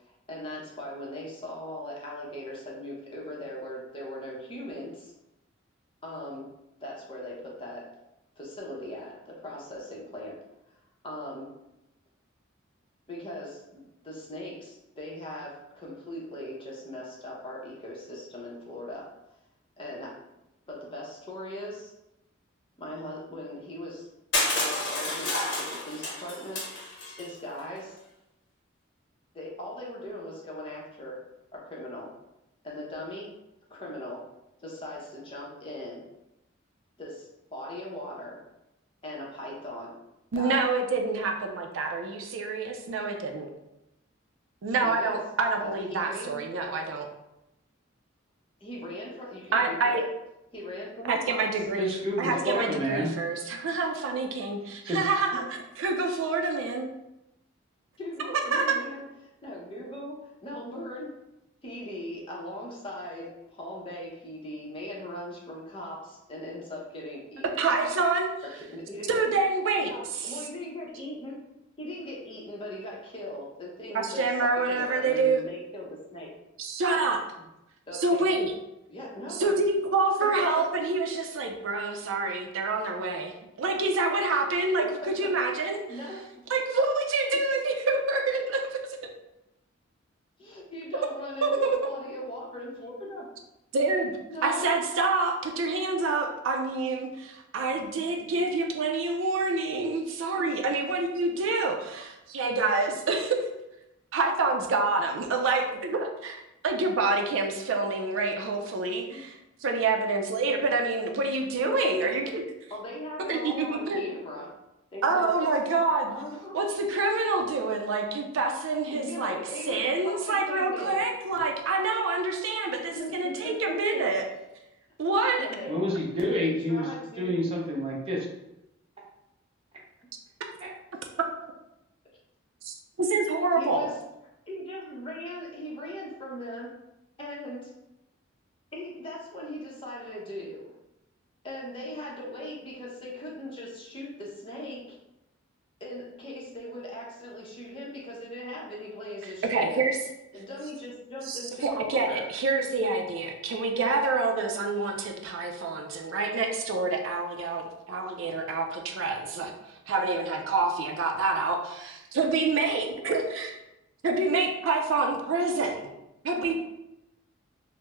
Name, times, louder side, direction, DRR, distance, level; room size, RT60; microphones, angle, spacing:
voice 1, 0.0-5.1 6.0-6.5 6.8-7.8 8.4-10.4 11.0-11.5 13.1-19.1 19.8-20.1 20.7-21.9 22.8-24.1 24.3-26.6 27.2-28.0 29.3-31.2 31.5-32.1 32.6-33.3 33.7-34.2 34.6-36.0 37.0-38.4 39.0-40.0 40.3-40.7 44.8-45.2 45.6-46.3 48.6-50.0 50.5-51.5 52.3-52.6 55.3-55.5 58.0-59.0 59.4-61.1 61.6-68.0 68.5-69.2 69.8-71.4 71.8-76.3 77.9-78.3 78.9-79.5 80.4-80.5 84.8-85.1 85.9-86.2 90.4-93.3 94.3-94.8 100.3-100.4 109.1-109.2 112.7-114.5 114.9-115.5 116.1-116.6 118.9-121.0 122.9-124.0 125.2-125.8 126.4-127.3 133.6-133.9 134.5-136.7 137.2-137.7 138.7-140.7 141.4-145.0 145.8-149.8 150.3-152.3, left 1 dB, 25° left, -3 dB, 0.6 m, -39 dB
Crushing, 24.3-27.3, left 2 dB, 65° left, 0.7 m, -30 dB
voice 2, 40.3-43.5 44.6-47.1 49.5-50.0 51.1-56.9 58.3-58.8 67.6-68.3 69.1-69.9 70.2-70.3 73.9-75.4 76.6-77.2 77.9-78.5 79.3-84.8 85.2-85.8 86.5-89.0 91.4-91.8 93.7-103.5 104.1-112.5 113.3-114.0 115.0-116.1 116.5-119.4 119.7-124.3 125.0-125.5 132.6-133.9 149.2-150.0 151.3-163.6 164.0-165.9 166.2-166.6, right 3 dB, 85° right, 3 dB, 0.4 m, -27 dB
voice 3, 51.8-53.1 54.8-55.0 125.7-126.8 127.2-128.2 130.6-130.7, equal, 30° right, -2 dB, 0.6 m, -28 dB
3.3 x 2.0 x 2.9 m, 0.90 s
head